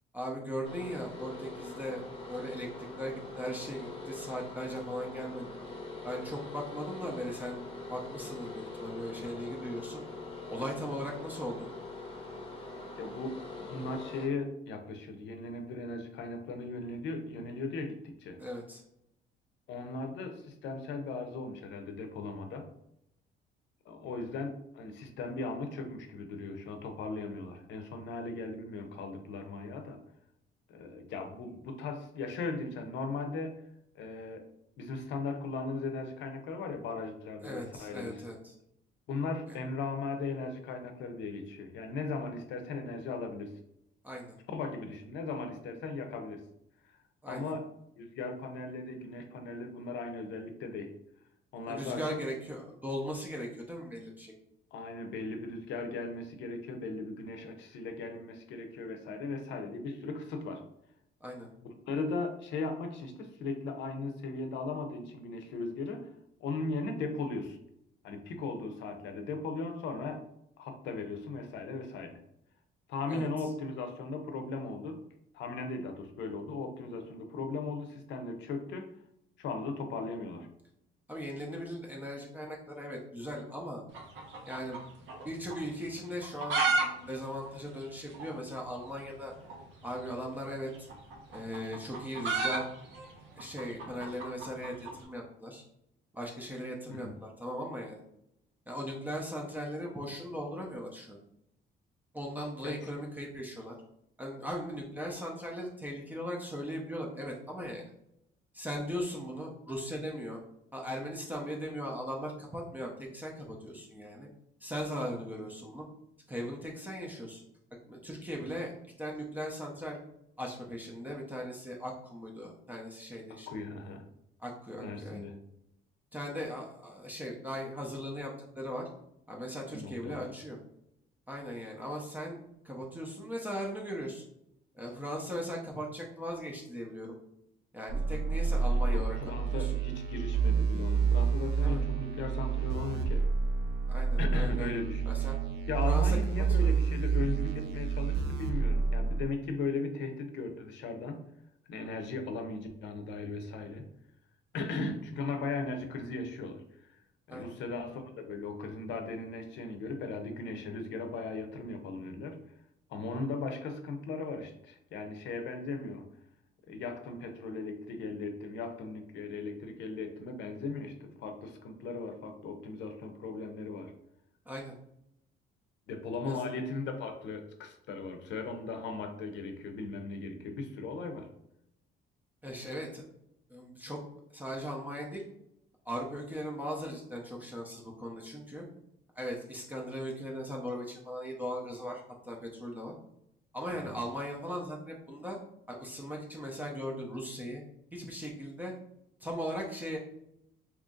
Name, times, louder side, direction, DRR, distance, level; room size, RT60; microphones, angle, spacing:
voice 1, 0.1-5.5 6.0-10.0 10.5-11.7 18.4-18.8 37.4-38.5 44.0-44.4 47.2-47.5 51.7-54.3 61.2-61.5 73.1-73.3 81.1-83.8 84.4-84.8 85.2-89.3 89.8-90.7 91.3-92.7 93.4-95.6 96.1-98.0 98.7-101.2 102.1-103.8 104.2-107.9 108.5-110.4 110.7-114.3 114.6-115.9 116.3-117.4 117.9-118.7 119.0-120.0 120.4-123.5 124.4-125.2 126.1-128.9 129.3-130.6 131.3-134.2 134.7-137.1 137.7-139.2 139.5-139.7 141.6-141.8 143.9-144.8 145.1-145.4 145.8-146.2 146.5-146.7 157.3-157.6 174.5-174.7 176.3-176.4 182.4-183.0 183.5-184.0 184.3-185.2 185.9-188.6 189.2-192.9 193.5-195.4 195.7-197.6 197.9-198.7 199.2-200.0, equal, 10° right, -1 dB, 0.5 m, -39 dB
Bathroom Fan, 0.6-14.3, left 3 dB, 30° left, 0.8 m, -43 dB
voice 2, 13.0-13.4 13.7-18.4 19.7-22.7 23.9-30.0 30.7-33.6 34.0-34.4 34.8-38.2 39.1-43.5 44.5-46.4 46.8-47.0 47.3-47.6 48.0-50.9 51.5-52.2 54.7-60.6 61.6-66.1 66.4-67.6 68.0-70.2 70.6-72.2 72.9-75.0 75.3-78.9 79.4-80.5 96.9-97.1 102.6-102.8 123.3-124.0 124.8-125.4 129.7-130.3 138.8-143.2 144.2-145.1 145.7-151.2 151.7-153.8 154.5-156.9 157.3-162.4 162.9-166.1 166.7-173.9 175.9-181.3 193.9-194.0, left 3 dB, 70° left, 6 dB, 0.6 m, -38 dB
sound 1, 83.9-85.2 85.5-85.6 86.1-86.9 87.1-87.2 87.4-87.5 88.1-88.2 89.4-89.6 90.7-95.0, right 3 dB, 80° right, 0.9 m, -32 dB
sound 2, 137.9-149.2, right 5 dB, 60° right, 0.5 m, -29 dB
2.9 x 2.5 x 3.7 m, 0.78 s
cardioid pair, 145°, 19 cm